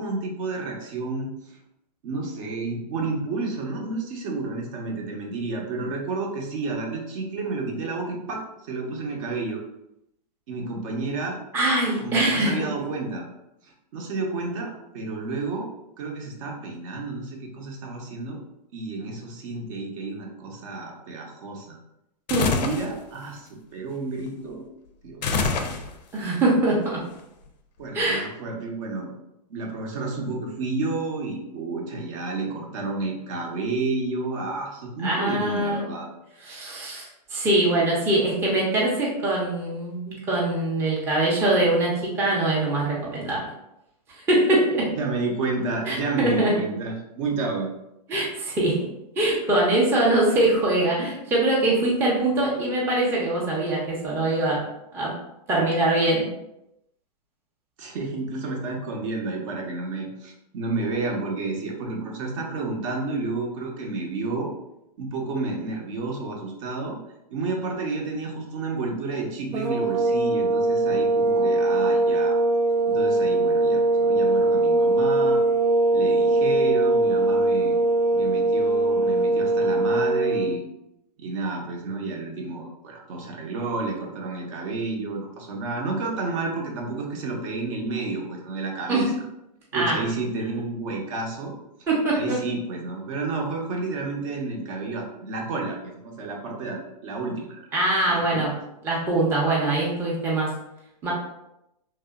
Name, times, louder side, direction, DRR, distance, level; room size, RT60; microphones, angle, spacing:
voice 1, 0.0-1.6 2.0-9.6 10.5-11.4 12.0-13.3 13.6-15.7 16.0-18.4 18.7-21.8 22.5-24.7 25.0-25.8 26.2-26.4 27.8-29.1 29.5-36.1 44.9-47.7 57.8-64.5 65.0-67.0 67.3-72.4 72.9-75.4 75.9-77.8 78.1-80.6 81.2-89.1 89.7-91.5 92.1-97.7 98.1-98.5, right 3 dB, 50° right, 0 dB, 0.7 m, -31 dB
voice 2, 11.5-12.5 22.3-22.5 26.1-27.0 27.9-28.2 35.0-35.8 36.4-43.4 44.1-44.9 45.9-46.5 48.1-48.7 49.2-54.6 54.9-55.1 55.5-56.3 88.9-89.0 89.7-90.0 91.9-92.4 97.7-98.5 98.8-100.5 101.0-101.1, right 2 dB, 10° right, -5 dB, 0.5 m, -23 dB
sound 1, 22.3-22.9 25.2-26.2, left 5 dB, 80° left, 0.5 m, -25 dB
sound 2, 69.5-80.6, right 2 dB, 85° right, 0.5 m, -21 dB
2.9 x 2.4 x 2.3 m, 0.85 s
hypercardioid pair, 135°, 21 cm